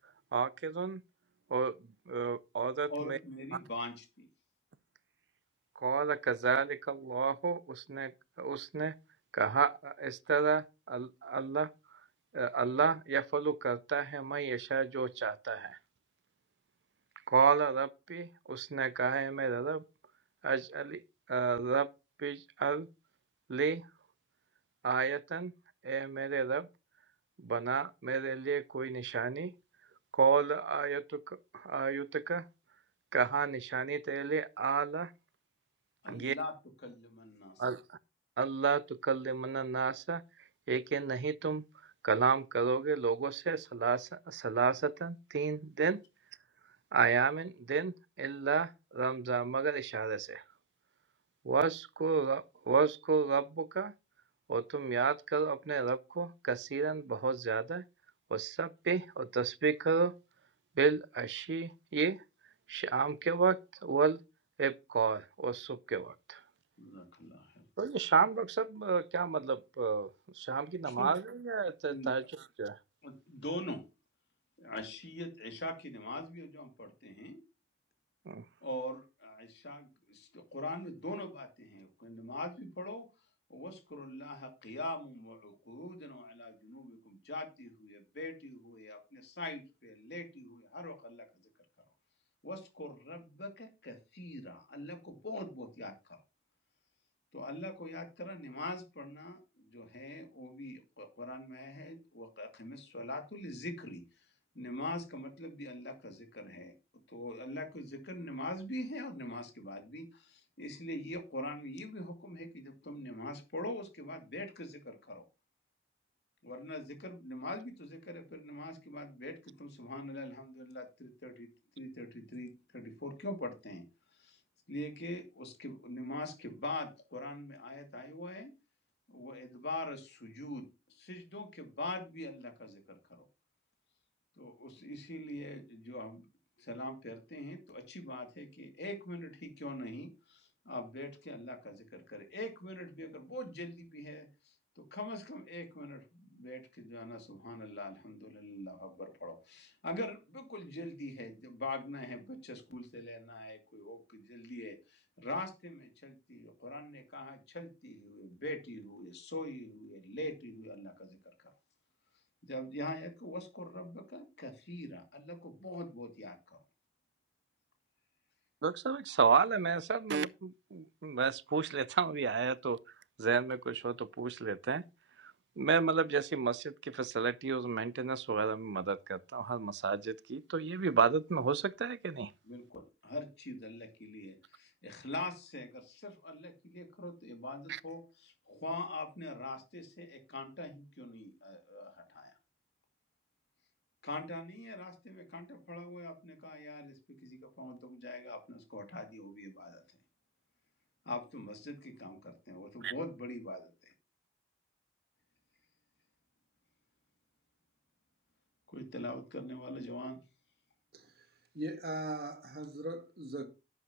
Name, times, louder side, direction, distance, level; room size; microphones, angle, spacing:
voice 1, 0.3-1.0 1.5-1.7 2.1-3.2 5.8-8.1 8.4-8.9 9.3-11.7 12.3-15.8 17.3-19.8 20.4-21.0 21.3-21.9 22.2-22.9 23.5-23.9 24.8-25.5 25.8-26.7 27.4-29.5 30.1-32.4 33.1-35.1 36.1-36.4 37.6-37.8 38.4-40.2 40.7-41.6 42.0-46.0 46.9-50.4 51.4-53.9 54.5-57.8 58.3-60.1 60.8-62.2 62.7-64.2 64.6-66.4 67.8-70.1 70.4-72.2 72.6-72.8 78.3-78.4 168.6-172.8 173.2-174.8 175.6-182.3 187.7-187.8 202.8-202.9, right 5 dB, 90° right, 0.5 m, -31 dB
voice 2, 2.9-4.3 36.0-36.5 36.8-37.6 66.8-67.6 70.9-71.1 71.9-72.1 73.0-73.8 74.6-77.4 78.6-83.1 83.5-91.3 92.4-95.9 97.3-104.0 104.5-106.7 107.1-115.3 116.4-121.5 121.8-123.8 124.2-124.4 124.7-128.5 129.1-130.6 130.9-133.2 134.4-136.3 136.6-144.3 144.8-161.2 162.4-166.6 182.5-192.3 194.0-199.8 201.1-203.7 208.7-210.2, left 1 dB, 80° left, 2.6 m, -43 dB
voice 3, 210.9-211.3 211.5-213.5, right 1 dB, 65° right, 1.6 m, -40 dB
11.0 x 7.9 x 3.0 m
head